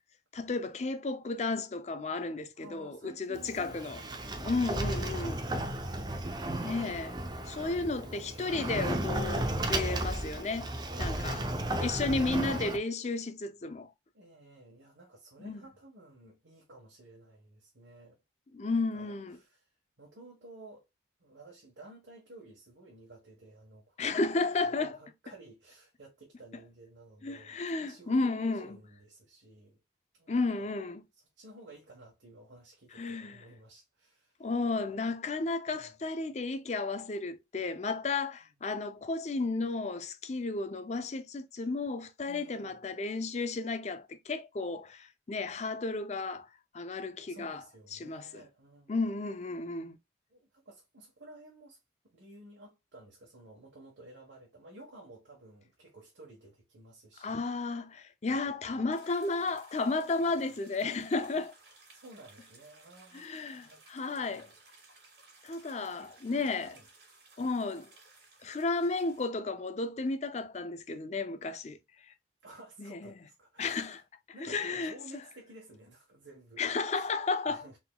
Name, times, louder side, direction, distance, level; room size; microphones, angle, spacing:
voice 1, 0.3-4.0 4.4-5.4 6.6-7.2 7.5-10.7 11.0-11.4 11.8-13.9 15.4-15.6 18.5-19.4 24.0-25.0 27.2-28.7 30.3-31.0 32.9-33.4 34.4-46.5 46.7-47.6 47.9-48.4 48.9-50.0 57.2-61.5 63.1-64.5 65.4-66.8 67.4-67.9 68.4-71.8 72.8-73.1 73.6-74.0 74.4-74.9 76.6-77.6, left 3 dB, 35° left, 0.4 m, -33 dB
voice 2, 2.5-4.2 4.6-6.7 10.9-11.5 14.1-18.2 18.6-19.7 20.0-20.8 21.2-29.8 30.1-30.8 31.4-34.4 35.7-35.9 42.3-42.8 47.2-49.0 50.3-51.8 52.0-57.5 58.3-58.8 59.3-59.5 60.3-60.4 61.3-61.5 61.9-64.5 65.8-66.8 72.4-74.0 74.3-76.6 76.9-77.1 77.5-77.8, right 2 dB, 80° right, 1.3 m, -54 dB
Sliding door, 3.3-12.8, right 1 dB, 20° right, 0.5 m, -34 dB
sound 1, 58.9-69.3, right 3 dB, 60° right, 2.3 m, -59 dB
4.4 x 3.6 x 2.2 m
head